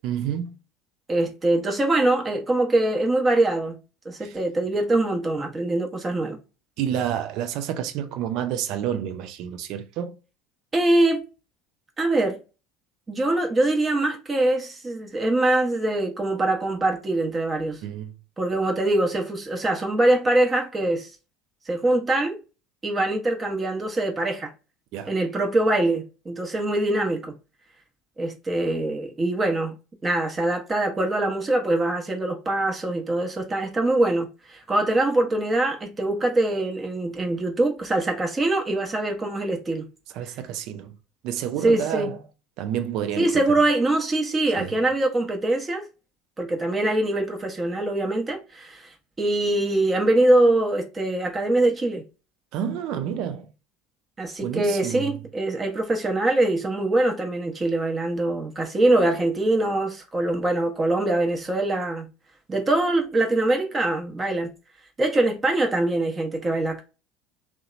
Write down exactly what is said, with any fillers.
Ujú. Este, entonces, bueno, eh, como que es muy variado. Entonces te, te diviertes un montón aprendiendo cosas nuevas. Y la, la salsa casino es como más de salón, me imagino, ¿cierto? Eh, a ver, yo, lo- yo diría más que es, es más de como para compartir entre varios. Mm. Porque como te digo, se fus- o sea, son varias parejas que es- se juntan y van intercambiándose de pareja en Ya. el propio baile. Entonces es muy dinámico. Este, y bueno, nada, se adapta de acuerdo a la música, pues vas haciendo los pasos y todo eso, está, está muy bueno. Cuando tengas oportunidad, este, búscate en, en- en YouTube Salsa Casino y vas a ver cómo es el estilo. Salsa casino. De seguro Sí, sí. acá también podría Sí, seguro encontrar. hay. No, sí, sí, aquí han Sí. habido competencias, porque también hay nivel profesional, obviamente, y han venido este, academias de Chile. Ah, mira, Así que sí, buenísimo. es- hay profesionales y son muy buenos también en Chile bailando casino, argentinos, Colom- bueno, Colombia, Venezuela, de toda Latinoamérica bailan. De hecho, en España también hay gente que baila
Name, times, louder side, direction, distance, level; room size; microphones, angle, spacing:
voice 1, 0.0-0.5 4.2-4.3 6.8-10.1 17.8-18.1 24.9-25.1 40.1-41.0 41.2-42.2 42.6-43.6 44.6-44.7 52.5-53.5 54.4-55.1, right 9 dB, 60° right, 0.4 m, -29 dB
voice 2, 1.1-3.8 4.0-6.4 10.7-11.3 12.0-12.4 13.1-17.8 18.4-21.1 21.7-22.4 22.8-24.5 25.0-27.3 28.2-29.8 30.0-39.9 41.6-42.1 43.2-45.8 46.4-52.0 54.2-62.1 62.5-64.5 65.0-66.8, right 2 dB, 25° right, 0.8 m, -23 dB
2.7 x 2.1 x 2.4 m
hypercardioid pair, 75°, 0 cm